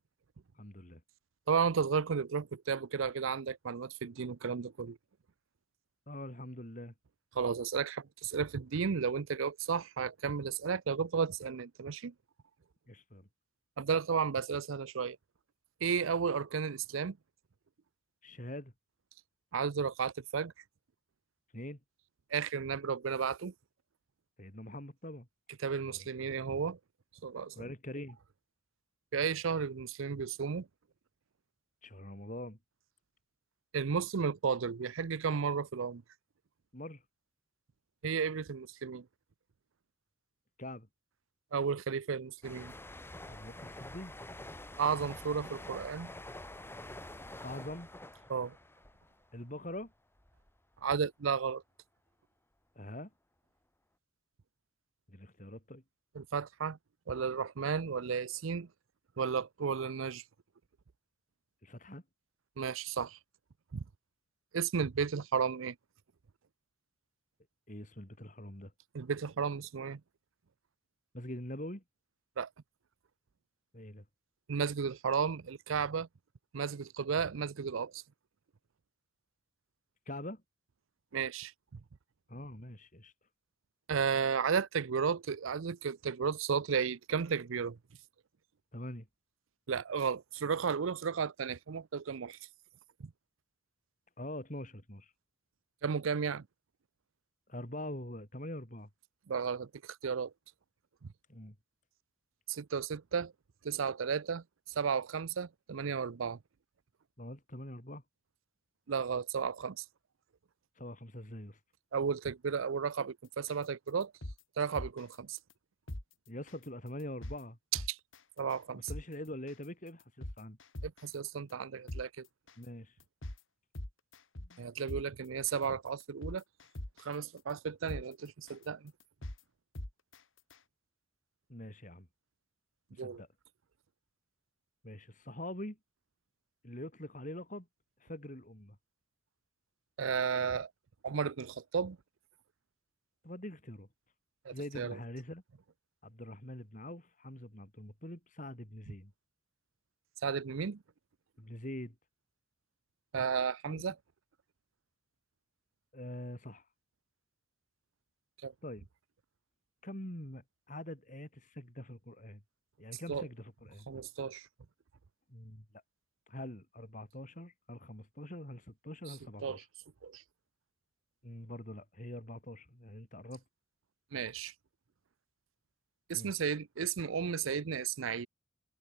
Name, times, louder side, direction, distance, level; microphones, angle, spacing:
voice 1, 0.5-1.0 6.1-6.9 12.9-13.3 18.2-18.7 21.5-21.8 24.4-25.3 25.8-26.1 27.5-28.2 31.8-32.6 36.7-37.0 40.6-40.9 43.3-44.1 47.4-47.9 49.3-49.9 52.8-53.1 55.1-55.8 61.6-62.0 67.7-68.7 71.1-71.8 73.7-74.0 80.1-80.4 82.3-83.1 88.7-89.1 94.2-95.1 97.5-98.9 101.3-101.6 107.2-108.0 110.8-111.6 116.3-117.6 118.7-120.6 122.6-123.0 131.5-132.1 132.9-133.3 134.8-135.8 136.6-137.7 138.0-138.8 143.2-143.9 144.5-145.4 146.0-149.1 151.4-152.0 153.7-153.8 155.9-156.7 158.6-158.9 159.8-162.4 162.8-163.9 165.3-165.8 166.3-169.6 171.2-173.4 176.1-176.3, left 1 dB, 40° left, 7.5 m, -44 dB
voice 2, 1.5-5.0 7.3-12.1 13.8-15.2 15.8-17.2 19.5-20.5 22.3-23.5 25.6-26.8 27.2-27.5 29.1-30.7 33.7-36.0 38.0-39.0 41.5-42.7 44.8-46.1 48.3-48.6 50.8-51.6 56.2-56.8 57.1-58.7 59.2-60.2 62.6-63.2 63.7-63.8 64.5-65.8 68.9-70.0 72.4-72.5 74.5-76.1 76.5-78.0 81.1-81.5 83.9-87.8 89.7-92.4 93.0-93.1 95.8-96.4 99.3-100.3 102.5-103.3 103.6-104.4 104.8-106.4 108.9-109.8 111.9-114.1 114.6-115.4 117.9-118.0 118.4-118.8 120.8-122.3 124.6-126.4 127.0-128.9 133.0-133.2 140.0-140.7 141.0-142.0 144.4-145.0 150.2-150.8 153.1-153.9 158.4-158.5 163.1-163.3 163.9-164.5 169.1-169.2 169.4-169.6 170.0-170.2 174.1-174.5 176.1-178.3, right 6 dB, 85° right, 0.5 m, -33 dB
Train Passing Close Left to Right A, 42.4-49.9 50.2-50.5, left 1 dB, 10° left, 7.1 m, -47 dB
sound 1, 113.5-113.6 114.0-115.1 115.5-115.6 115.9-116.0 116.5-116.6 117.0-117.4 117.7-118.2 118.5-118.6 118.9-119.0 119.5-119.6 120.0-121.1 121.5-121.6 121.9-122.0 122.5-122.6 123.0-123.4 123.7-124.6 124.9-125.0 125.5-125.6 126.0-127.1 127.5-127.6 127.9-128.0 128.5-128.6 129.0-129.4 129.7-130.2 130.5-130.6, left 1 dB, 80° left, 2.7 m, -41 dB
head